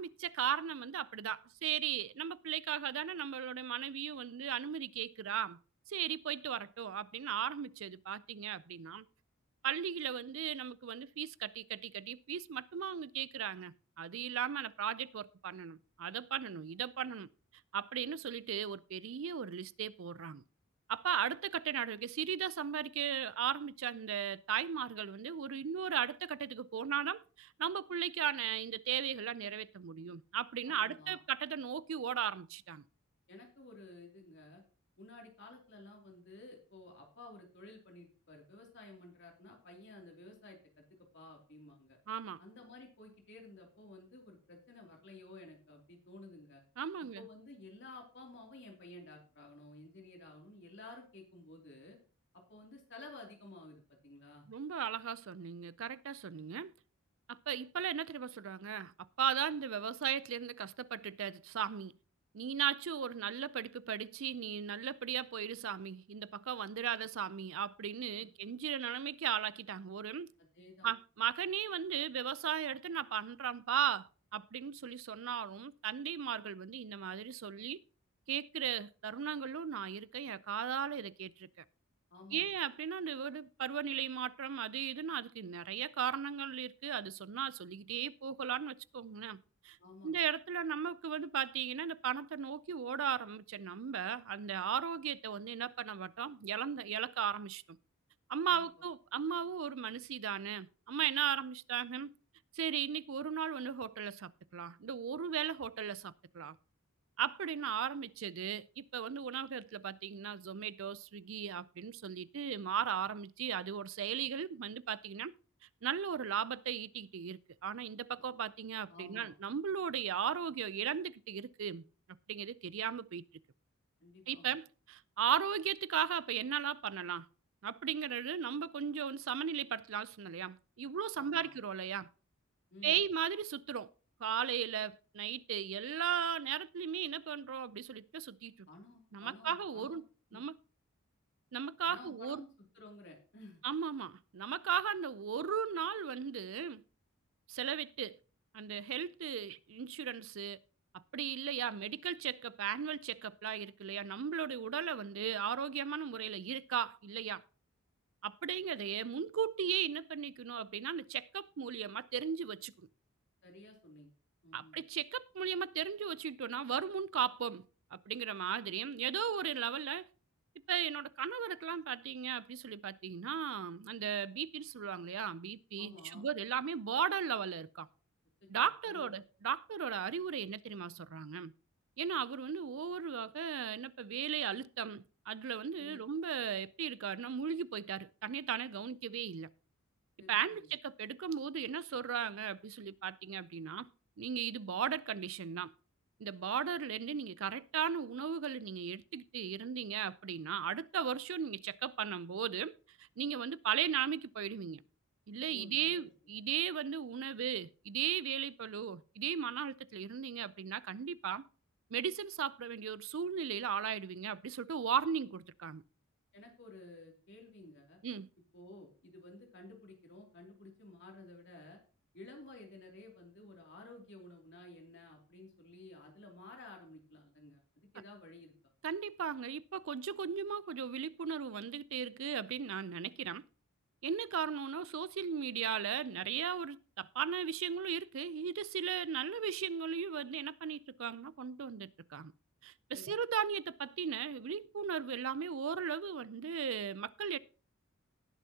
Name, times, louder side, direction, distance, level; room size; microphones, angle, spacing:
voice 1, 0.0-5.6 5.9-9.1 9.6-17.3 17.7-20.4 20.9-32.8 42.1-42.4 46.8-47.2 54.5-56.7 57.3-61.9 62.3-70.3 70.8-77.8 78.3-81.6 82.3-89.8 90.0-97.8 98.3-102.1 102.5-106.6 107.2-115.3 115.8-121.8 122.3-123.2 124.3-127.3 127.6-132.1 132.8-133.9 134.2-138.5 139.1-140.0 140.3-140.5 141.5-142.4 143.6-146.8 147.5-148.2 148.5-150.6 150.9-157.4 158.2-162.7 164.5-167.6 167.9-170.1 170.7-177.9 178.5-181.5 182.0-189.5 190.3-193.9 194.2-195.7 196.2-202.7 203.0-204.8 205.3-211.4 211.9-215.8 218.0-218.3 228.8-233.4 234.0-242.3 242.6-247.4, right 8 dB, 70° right, 0.5 m, -37 dB
voice 2, 30.7-31.2 33.3-34.6 35.0-42.0 42.4-46.6 47.2-52.0 52.3-54.5 70.4-70.9 82.1-82.5 89.8-90.2 98.5-98.6 118.9-119.3 124.0-124.5 131.2-131.5 132.7-133.0 138.7-140.0 140.3-140.4 141.8-142.5 142.7-143.6 163.4-164.1 164.4-164.8 175.8-176.2 178.4-178.5 178.8-179.1 185.8-186.0 190.2-190.7 205.5-206.1 216.3-218.0 218.5-221.8 222.1-228.5 242.9-243.1, left 2 dB, 60° left, 2.8 m, -53 dB
19.0 x 7.0 x 2.8 m
head